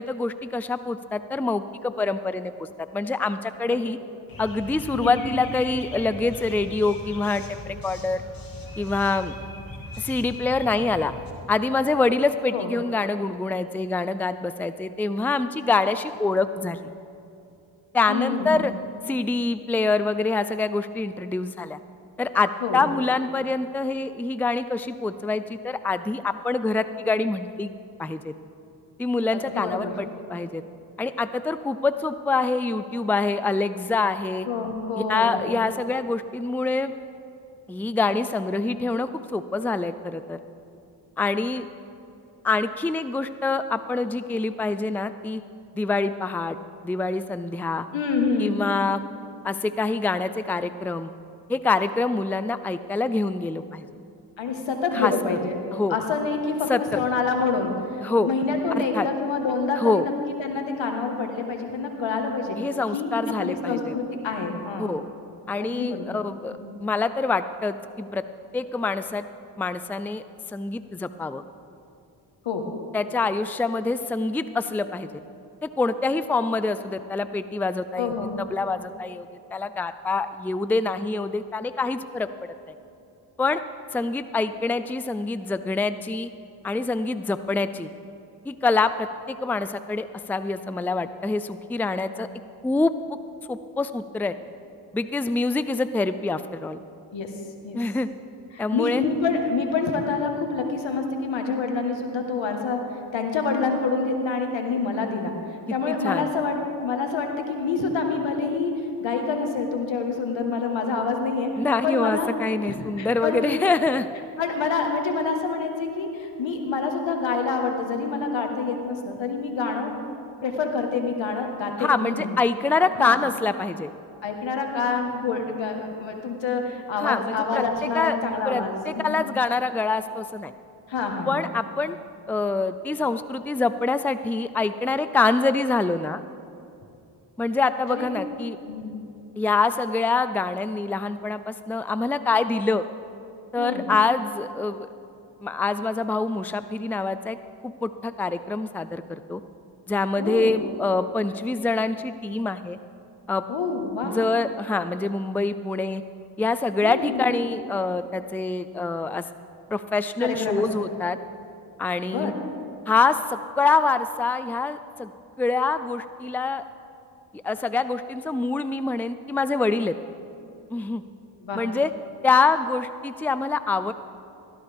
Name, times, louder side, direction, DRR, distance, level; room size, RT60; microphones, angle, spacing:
voice 1, 0.0-2.7 2.9-4.0 4.4-8.2 8.8-9.3 10.0-11.1 11.5-16.8 17.9-18.7 19.1-21.8 22.2-27.7 28.0-28.3 29.0-30.6 31.0-34.5 35.0-36.9 37.7-40.4 41.2-41.7 42.4-45.4 45.8-46.6 46.8-47.9 48.4-49.0 49.4-51.1 51.5-53.9 54.9-55.1 55.7-56.0 56.7-57.0 58.0-58.3 58.8-59.1 59.8-60.1 62.6-64.0 64.8-65.0 65.5-68.2 68.5-69.2 69.6-70.2 70.5-71.4 72.9-75.2 75.6-79.3 79.5-82.5 83.4-83.6 83.9-86.3 86.6-87.9 88.5-92.3 92.6-92.9 93.5-94.3 94.9-96.8 97.7-98.1 98.6-99.0 105.9-106.3 111.6-114.1 121.8-123.9 126.9-128.2 128.5-130.5 131.3-132.0 132.3-136.2 137.4-138.6 139.4-142.8 143.5-144.9 145.4-147.4 147.6-149.4 149.9-152.8 153.3-153.4 154.0-156.0 156.4-159.3 159.7-161.2 161.8-162.3 162.9-165.1 165.4-166.6 167.3-170.0 170.7-171.0 171.5-171.9 172.2-173.9, left 3 dB, 5° left, 12 dB, 0.4 m, -25 dB
sound 1, 4.3-11.3, left 1 dB, 50° left, 2.2 m, -39 dB
voice 2, 18.1-18.7 22.6-22.8 29.3-29.9 34.5-35.6 47.9-48.6 54.4-55.6 55.9-57.7 58.2-60.1 60.4-62.6 62.9-63.1 63.4-64.9 65.6-66.1 66.5-66.7 72.4-72.6 78.0-78.3 97.1-97.3 97.6-97.8 98.5-102.8 103.1-105.3 105.7-108.7 109.0-111.5 111.8-112.3 113.0-113.4 114.4-119.9 120.4-122.3 123.0-123.2 124.2-129.2 130.9-131.4 137.9-138.2 138.7-138.9 143.6-143.9 150.2-150.6 153.5-154.1 156.8-157.2 160.2-160.9 162.0-162.4 171.4-171.6, left 4 dB, 80° left, 3 dB, 1.6 m, -27 dB
16.5 x 13.5 x 3.5 m, 2.6 s
cardioid pair, 50°, 45 cm